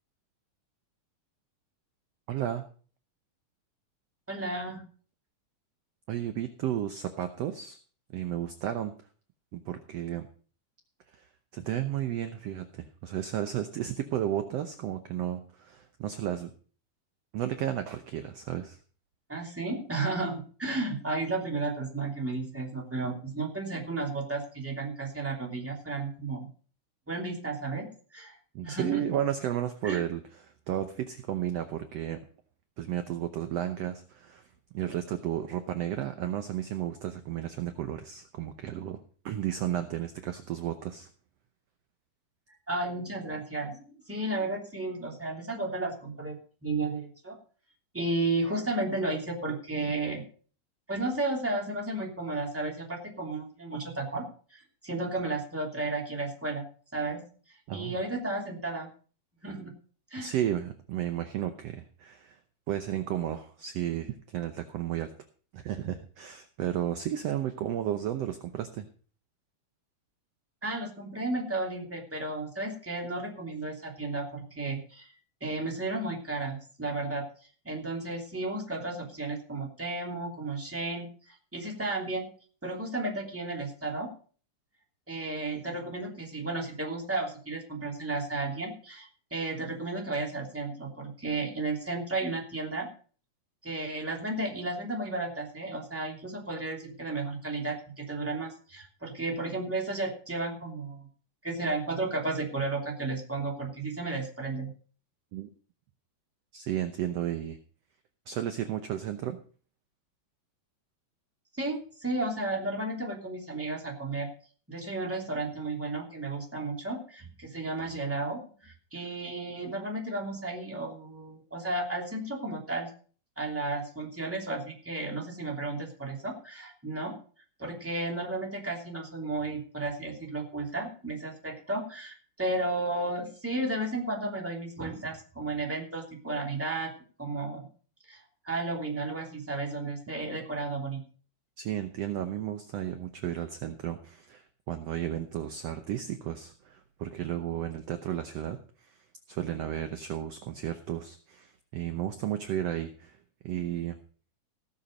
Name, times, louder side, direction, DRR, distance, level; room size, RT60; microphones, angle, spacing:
voice 1, 2.3-2.7 6.1-7.8 8.1-8.9 9.5-10.3 11.5-16.5 17.3-18.8 28.5-32.2 32.8-34.5 34.7-39.0 39.2-41.1 57.7-58.0 60.2-62.4 62.7-65.1 65.5-68.9 105.3-105.5 106.5-107.6 108.3-109.4 141.6-149.0 149.3-153.2 153.4-154.0, right 11 dB, 70° right, 8 dB, 1.6 m, -33 dB
voice 2, 4.3-4.9 19.3-26.5 27.1-28.4 28.6-29.0 29.8-30.0 42.7-46.4 46.6-47.4 47.9-50.2 50.9-56.6 56.9-57.2 57.7-58.9 59.4-59.7 60.1-60.3 70.6-75.1 75.4-77.2 77.6-82.3 82.6-84.1 85.1-92.9 93.6-101.1 101.4-104.7 111.5-114.3 114.7-122.9 123.4-127.2 127.6-136.9 137.2-137.6 138.1-141.0, right 2 dB, 5° right, 0 dB, 2.4 m, -33 dB
17.5 x 7.1 x 5.2 m, 0.41 s
omnidirectional pair, 3.7 m